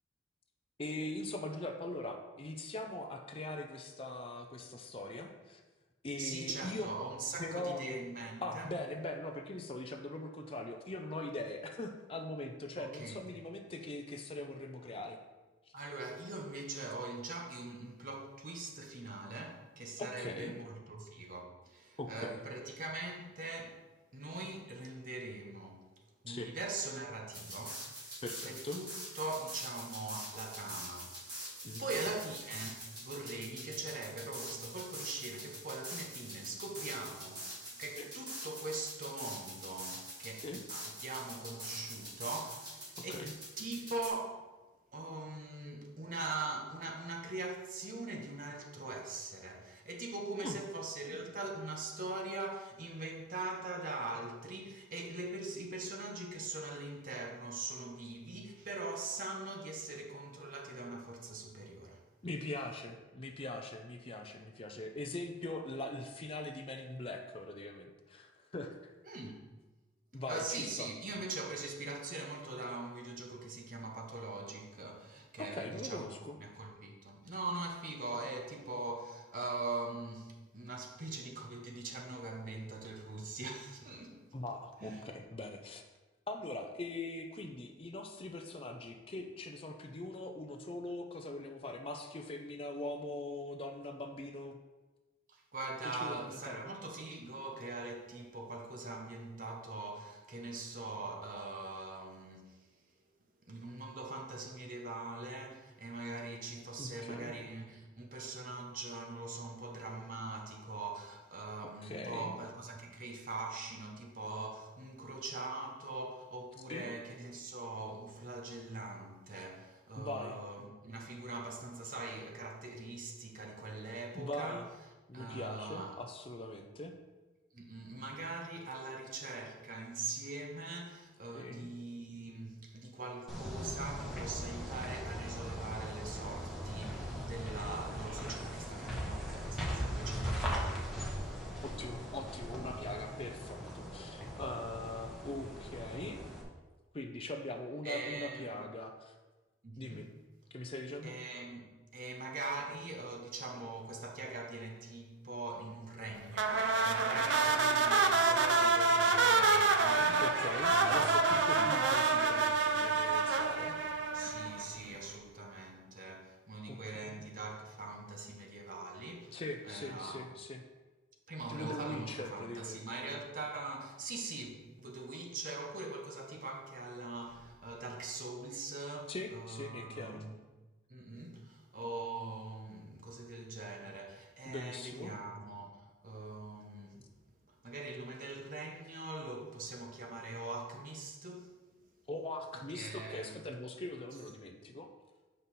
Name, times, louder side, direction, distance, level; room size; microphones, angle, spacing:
voice 1, 0.8-5.6 6.0-6.9 7.4-7.8 8.4-15.2 20.0-20.6 22.0-22.4 26.3-26.5 28.2-28.8 31.6-31.8 38.0-38.1 40.4-40.6 43.0-43.3 50.4-50.5 62.2-68.9 70.1-70.9 75.4-76.4 84.3-85.8 86.3-94.6 95.8-96.6 106.8-107.4 111.8-112.4 116.7-116.9 120.0-120.4 124.1-124.7 125.1-126.9 131.3-131.7 141.6-146.2 146.9-149.1 149.8-150.1 150.5-151.2 160.2-163.7 166.7-167.2 169.3-170.6 171.5-172.8 179.1-180.2 184.5-185.1 192.1-194.9, left 2 dB, 30° left, 0.6 m, -42 dB
voice 2, 6.2-8.7 12.8-13.2 15.7-23.8 24.1-25.9 26.2-27.9 28.4-43.3 43.6-44.5 44.9-62.1 69.1-69.5 70.3-84.3 84.8-85.1 95.3-102.7 103.4-124.7 125.1-126.0 127.5-141.0 147.8-148.7 149.6-150.1 151.0-160.3 160.7-161.8 164.1-170.3 171.3-180.4 180.9-187.1 187.5-191.8 192.7-193.4, right 3 dB, 45° right, 1.0 m, -42 dB
sound 1, 27.3-44.1, right 1 dB, 25° right, 2.4 m, -45 dB
Steps On Ground Summer Forest, 133.3-146.4, equal, ahead, 1.2 m, -40 dB
sound 2, 156.3-164.8, right 4 dB, 80° right, 0.6 m, -28 dB
7.7 x 5.4 x 4.2 m
head